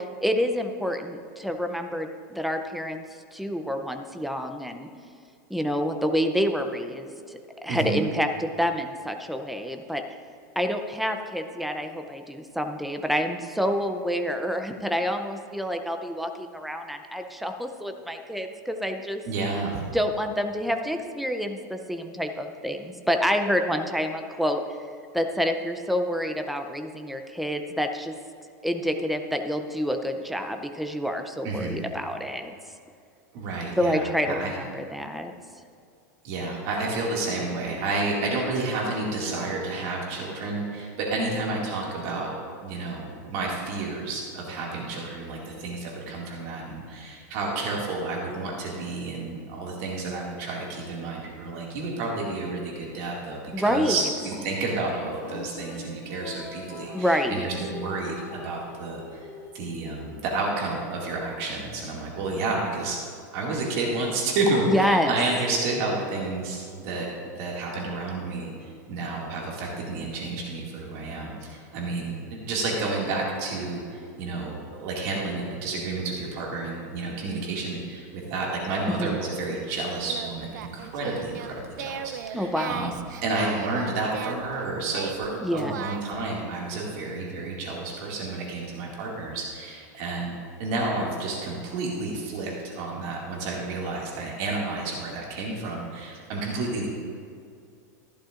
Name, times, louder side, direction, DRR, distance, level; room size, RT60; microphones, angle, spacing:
voice 1, 0.0-3.0 3.3-4.9 5.5-10.0 10.6-19.2 19.9-24.6 25.1-28.1 28.6-32.5 33.8-35.3 53.5-54.0 56.9-57.5 64.7-65.1 79.0-79.2 82.3-83.1 85.4-85.8, equal, ahead, 5 dB, 0.5 m, -28 dB
voice 2, 7.7-8.0 19.3-19.8 31.4-31.8 33.3-34.6 36.2-42.3 42.6-59.3 59.5-63.0 63.3-67.1 67.4-82.9 83.2-90.3 90.6-96.9, right 3 dB, 50° right, -3 dB, 2.2 m, -30 dB
sound 1, 55.1-60.6, left 3 dB, 35° left, 1.4 m, -44 dB
Singing, 80.0-86.2, right 8 dB, 85° right, 0.6 m, -38 dB
14.0 x 11.5 x 2.5 m, 2.4 s
supercardioid pair, 160°, 9 cm